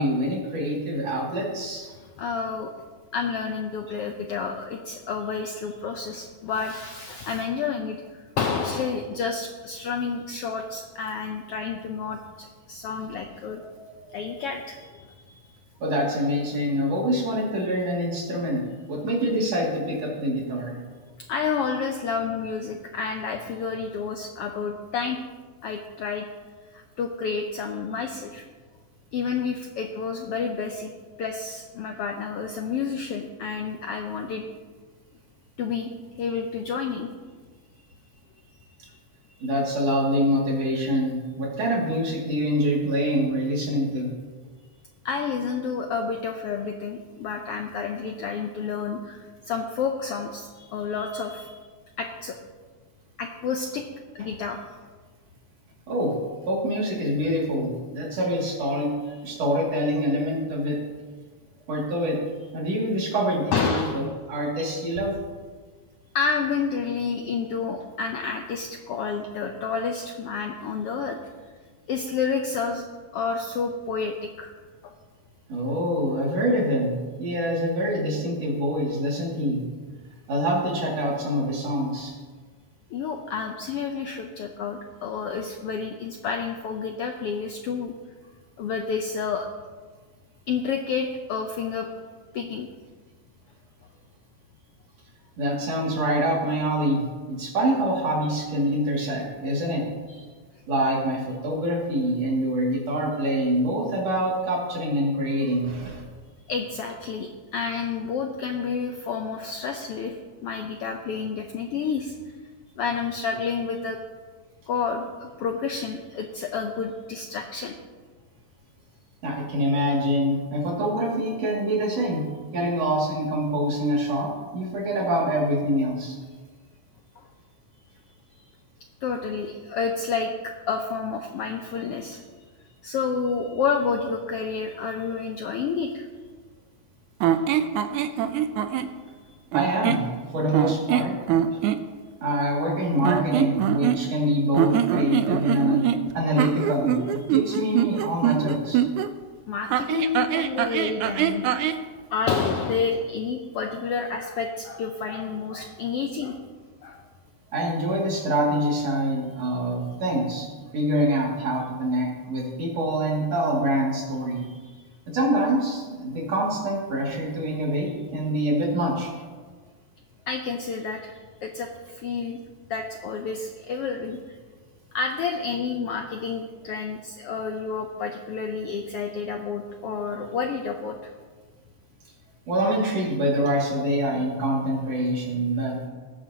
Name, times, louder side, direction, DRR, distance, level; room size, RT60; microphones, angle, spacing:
voice 1, 0.0-1.9 13.6-14.3 15.8-18.6 18.9-20.8 39.4-44.1 55.9-56.1 56.5-60.8 61.7-62.2 62.5-65.2 75.5-79.6 80.3-82.1 95.4-97.0 97.3-99.8 100.7-106.0 119.2-122.3 122.5-126.2 138.1-138.2 139.5-140.1 140.3-141.1 141.5-141.6 142.2-145.9 146.1-148.8 157.5-164.4 165.1-169.1 182.5-185.9, equal, 60° right, -3 dB, 3.5 m, -25 dB
voice 2, 2.2-2.8 3.1-8.0 8.4-13.6 14.1-15.4 21.3-25.2 25.6-26.3 26.7-28.4 29.1-30.9 31.2-34.5 35.6-35.9 36.2-37.1 38.8-38.9 39.4-39.5 45.0-51.6 52.0-52.4 53.2-53.9 54.1-54.6 63.5-64.0 66.1-71.2 71.9-72.9 73.1-74.5 74.8-74.9 82.9-87.9 88.6-89.5 90.5-91.9 92.3-92.7 100.2-100.3 106.5-110.2 110.4-112.2 112.8-114.0 114.7-117.7 127.2-127.3 129.0-132.2 132.8-136.1 149.5-151.4 152.1-156.4 156.8-157.0 164.6-164.9 170.3-172.4 172.7-174.2 174.9-181.1, left 5 dB, 75° left, 4 dB, 1.4 m, -29 dB
sound 1, 137.2-138.9 139.5-140.1 140.5-141.8 143.0-144.2 144.5-149.1 149.7-151.8, right 10 dB, 85° right, 2.0 m, -23 dB
20.0 x 9.6 x 2.9 m, 1.5 s
omnidirectional pair, 3.5 m